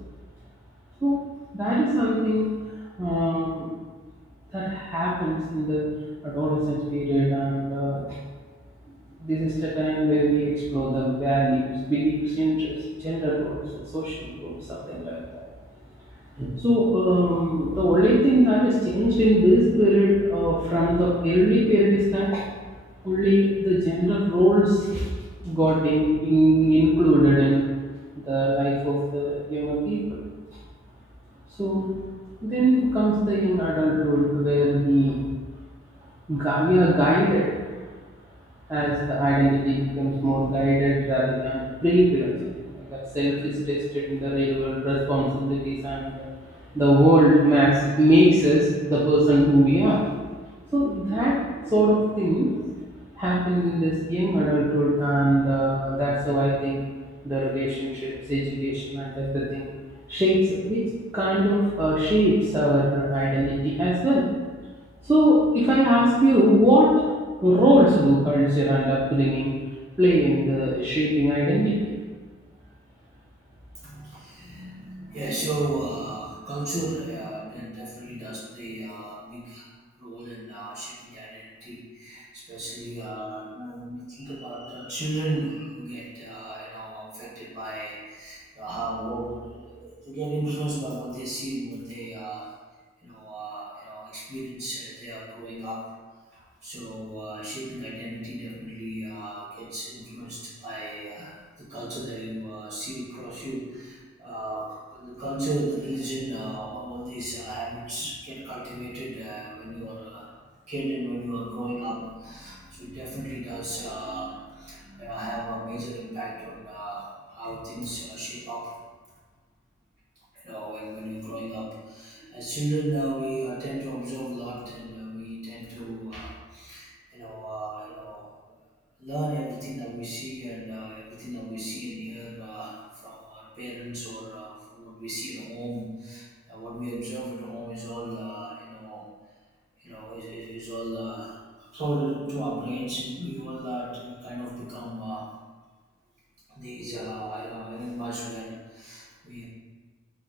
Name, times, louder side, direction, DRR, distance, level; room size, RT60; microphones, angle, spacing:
voice 1, 1.5-2.5 3.0-3.7 4.5-5.8 6.2-8.2 9.2-15.4 16.4-22.4 23.0-25.1 25.4-27.7 28.3-30.2 31.6-32.0 32.4-35.2 36.3-37.6 38.7-46.3 46.7-50.1 50.7-52.7 53.2-56.8 57.2-59.7 60.1-60.8 61.1-64.3 65.0-67.1 67.4-69.5 70.0-72.0, equal, 10° right, -8 dB, 0.4 m, -21 dB
voice 2, 73.8-79.7 80.0-92.5 93.0-95.9 96.3-110.4 110.7-118.8 120.3-128.3 129.0-139.1 139.8-145.3 146.5-149.4, right 1 dB, 35° right, -9 dB, 1.4 m, -35 dB
3.3 x 2.3 x 3.8 m, 1.4 s
head